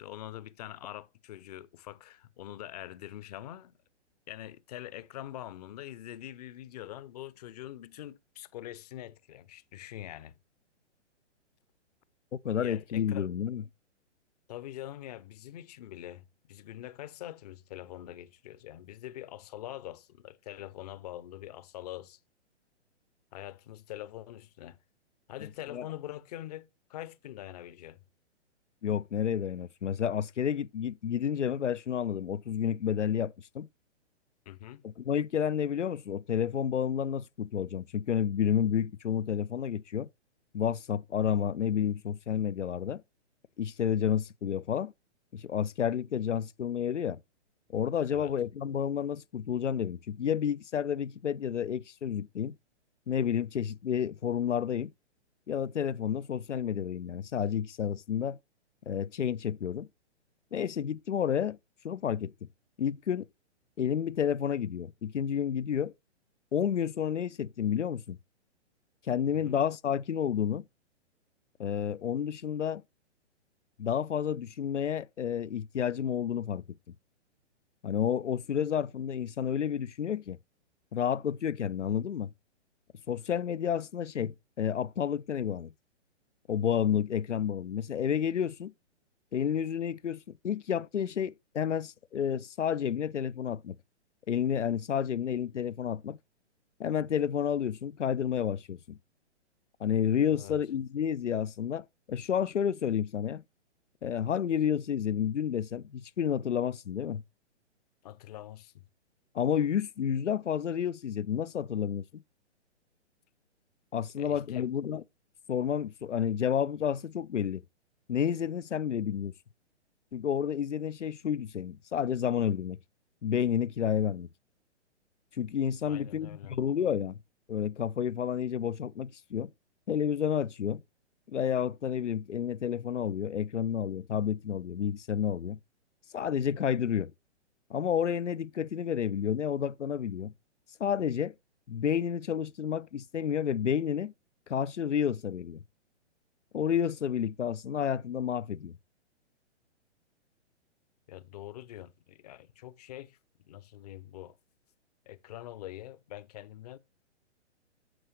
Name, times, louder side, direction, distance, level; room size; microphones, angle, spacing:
voice 1, 0.0-3.7 4.3-10.3 12.6-13.3 14.5-22.2 23.3-24.8 25.3-28.0 34.5-34.9 48.1-48.3 69.4-69.6 100.3-100.6 108.0-108.8 114.2-114.7 125.9-126.6 151.1-153.2 153.5-154.4 155.1-156.8, left 13 dB, 35° left, 0.6 m, -44 dB
voice 2, 12.3-13.6 25.7-25.8 28.8-33.7 34.8-40.1 40.5-43.0 43.6-44.9 45.3-47.2 47.7-52.6 53.1-54.9 55.5-58.4 58.9-59.9 60.5-61.6 61.8-62.3 62.8-63.3 63.8-65.9 66.5-68.2 69.0-70.6 71.6-72.8 73.8-76.6 77.8-80.4 80.9-82.3 83.1-85.7 86.5-88.7 89.3-93.8 94.3-96.2 96.8-99.0 99.8-103.4 104.0-107.2 109.3-112.2 113.9-115.0 115.5-117.6 118.1-119.3 120.1-122.8 123.2-124.3 125.3-127.2 127.5-129.5 129.9-130.8 131.3-135.6 136.1-137.1 137.7-140.3 140.8-141.3 141.7-144.1 144.5-145.6 146.5-148.7, left 8 dB, 90° left, 0.5 m, -30 dB
14.0 x 4.7 x 3.0 m
figure-of-eight pair, 125°, 35 cm